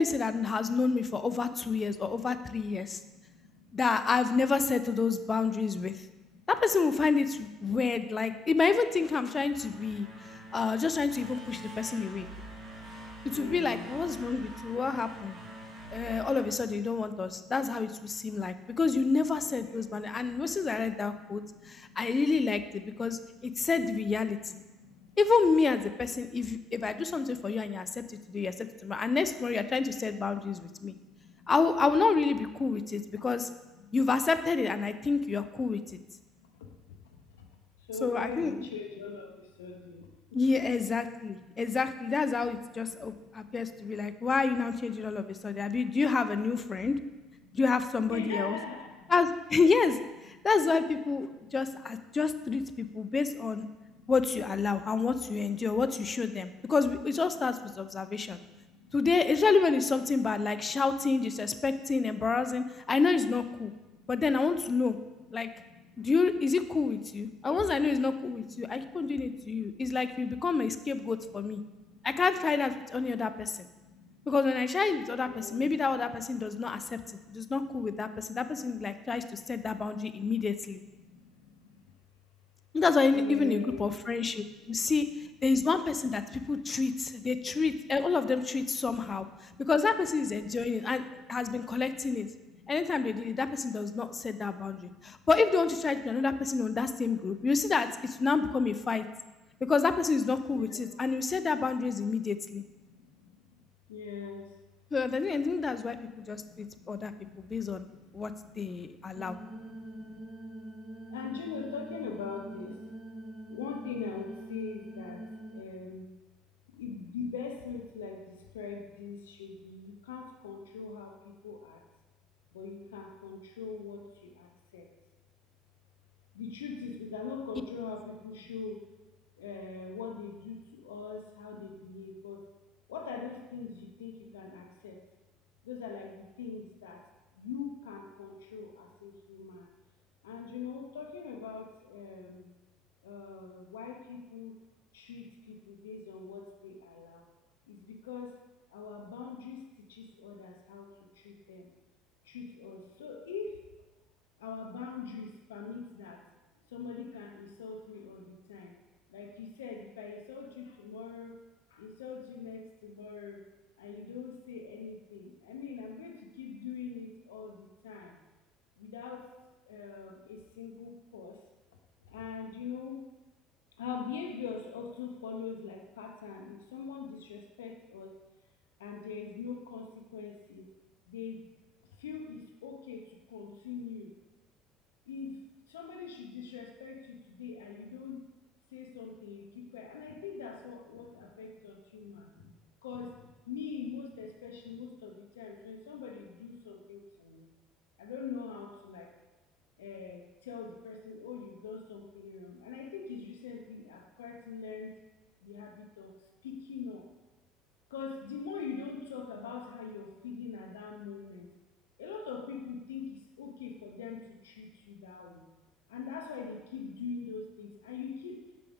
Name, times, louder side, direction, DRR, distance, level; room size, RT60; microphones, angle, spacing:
voice 1, 0.0-3.0 3.7-6.0 6.5-10.1 10.5-12.3 13.3-15.4 15.9-24.6 25.2-30.9 31.5-33.5 33.9-35.8 38.0-38.5 40.3-47.0 47.5-48.6 49.1-50.0 50.3-53.6 54.1-58.4 58.9-63.7 64.1-65.0 65.3-65.5 66.0-71.6 72.0-73.6 74.3-77.0 77.3-80.8 82.7-85.1 85.4-89.3 89.7-91.0 91.3-92.3 92.7-99.0 99.7-102.6 104.9-107.9 108.1-109.4, left 4 dB, 30° left, 11 dB, 0.4 m, -29 dB
voice 2, 2.7-3.7 6.2-6.5 10.1-10.6 11.9-14.0 15.4-16.1 16.9-17.4 18.2-18.8 19.4-20.6 21.0-22.0 22.9-23.3 24.7-25.1 26.8-27.2 28.0-29.0 30.3-31.5 32.7-32.8 33.2-33.3 33.8-34.0 36.4-36.8 37.0-37.5 37.9-40.7 41.4-41.6 42.7-44.3 45.2-45.9 47.4-47.6 48.1-49.1 50.4-50.5 51.4-51.6 53.7-54.0 56.4-56.6 57.9-59.0 61.4-61.5 63.9-64.0 65.4-65.9 67.3-67.6 68.6-70.0 70.9-71.0 71.6-72.0 73.8-74.1 75.3-75.7 76.6-78.1 78.5-79.1 80.0-80.1 81.0-81.8 83.1-83.9 84.4-84.8 86.3-86.4 88.9-89.7 90.8-90.9 91.9-92.0 92.4-92.8 94.0-95.1 100.5-101.0 102.8-104.6 105.9-110.2 111.1-112.8 113.5-116.2 116.7-121.8 122.5-124.9 126.3-128.8 129.4-132.4 132.9-135.0 135.6-137.0 137.4-139.7 140.2-142.5 143.0-144.5 144.9-147.2 147.7-148.3 148.7-149.6 149.9-151.7 152.3-153.6 154.4-156.2 156.7-158.8 159.1-161.4 161.7-163.4 163.8-168.2 168.8-169.3 169.7-171.4 172.1-173.0 173.8-178.1 178.8-180.7 181.1-181.5 182.0-184.2 185.1-185.4 185.7-188.2 188.7-192.5 192.8-197.5 198.0-199.1 199.8-204.9 205.4-206.1 206.4-207.1 207.9-211.5 212.0-215.4 215.9-218.4, left 6 dB, 90° left, 4 dB, 0.5 m, -43 dB
sound 1, 9.4-17.4, right 1 dB, 40° right, 1.7 m, -46 dB
sound 2, 109.2-115.6, right 1 dB, 10° right, 0.8 m, -44 dB
5.9 x 5.0 x 3.5 m, 1.1 s
hypercardioid pair, 65°, 0 cm